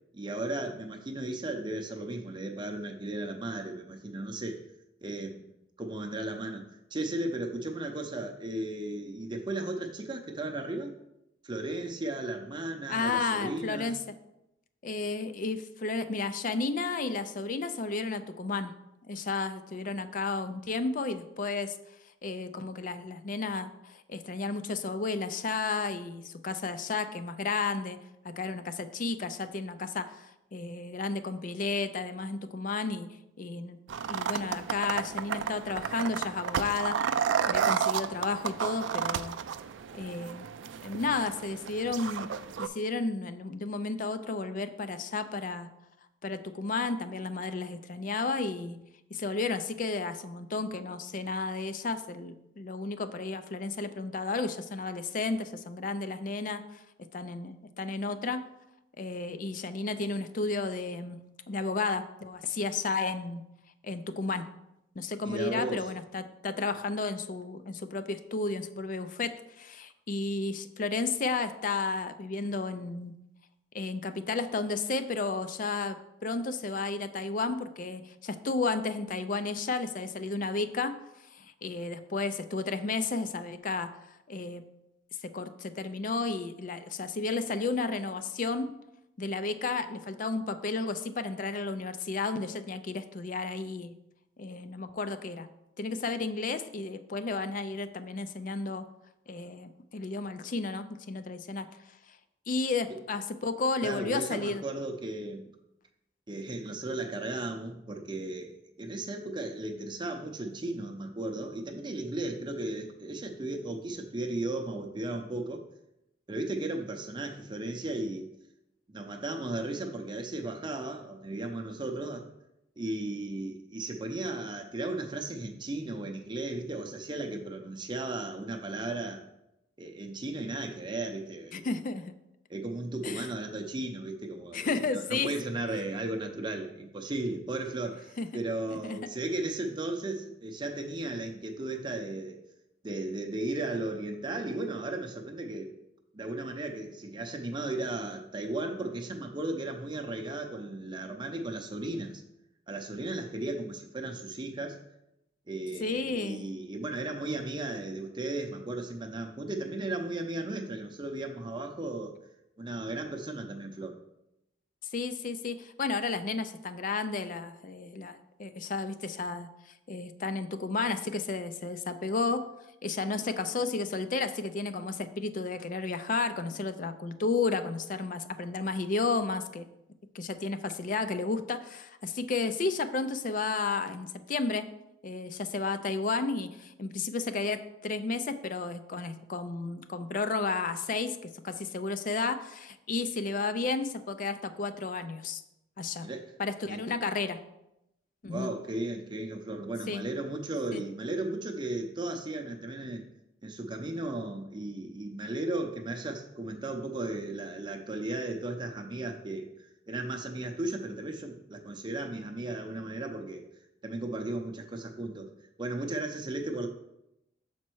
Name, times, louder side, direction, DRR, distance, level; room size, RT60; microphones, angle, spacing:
voice 1, 0.1-4.6 5.0-5.5 5.8-10.9 11.4-13.9 65.2-65.9 103.8-105.5 106.3-115.6 116.3-118.3 118.9-122.3 122.8-129.2 129.8-131.7 132.5-142.4 142.8-145.7 146.1-152.2 152.7-154.8 155.5-162.2 162.6-164.0 196.0-196.3 196.7-196.8 198.3-203.0 203.4-209.5 209.9-213.4 213.8-215.3 215.6-216.7, right 2 dB, 25° right, 5 dB, 0.6 m, -35 dB
voice 2, 12.9-14.0 14.8-18.7 19.1-21.7 22.2-28.0 28.2-33.1 33.4-33.8 34.1-37.0 37.4-39.4 39.9-40.5 40.8-42.3 42.6-45.7 46.2-48.8 49.1-58.4 59.0-63.4 63.8-64.5 65.0-73.1 73.7-81.0 81.3-83.9 84.3-84.6 85.2-88.7 89.2-93.9 94.4-95.5 95.8-98.8 99.3-101.7 102.5-104.6 131.5-132.1 133.0-133.3 134.5-135.3 138.2-138.4 138.7-139.0 155.8-156.4 164.9-169.5 169.9-172.5 172.8-179.7 180.1-184.7 185.0-195.4 195.8-196.1 196.4-197.4 198.2-198.5 199.9-200.0 200.7-200.8, left 4 dB, 45° left, 11 dB, 0.4 m, -32 dB
sound 1, 33.9-42.7, right 7 dB, 70° right, 0.3 m, -32 dB
7.1 x 4.3 x 4.6 m, 0.86 s
head